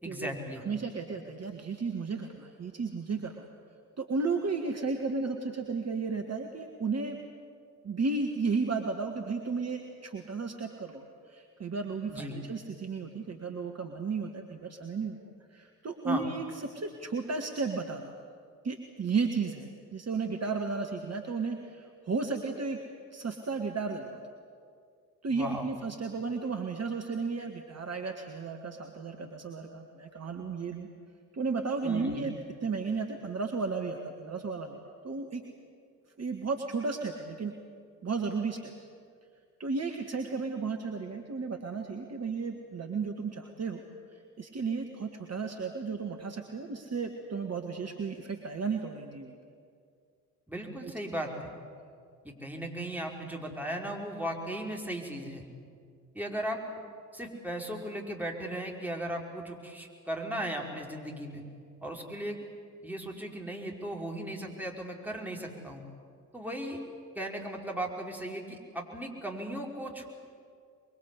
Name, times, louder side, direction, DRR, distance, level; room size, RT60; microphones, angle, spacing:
voice 1, 0.0-0.6 12.1-12.4 16.0-16.3 25.3-25.7 31.8-32.3 50.5-51.5 52.2-55.5 56.1-56.6 57.1-61.4 61.8-62.4 62.8-65.8 66.3-66.8 67.1-70.1, right 1 dB, 5° right, -1 dB, 5.0 m, -37 dB
voice 2, 0.6-3.5 4.0-7.2 7.8-15.2 15.5-18.1 18.6-22.8 23.1-24.2 25.2-30.9 31.3-32.4 32.6-34.8 35.0-35.4 36.2-37.5 38.0-38.7 39.6-43.8 44.1-49.4 50.8-50.9, right 4 dB, 35° right, 4 dB, 1.9 m, -34 dB
24.5 x 22.5 x 8.4 m, 2.2 s
figure-of-eight pair, 40°, 45 cm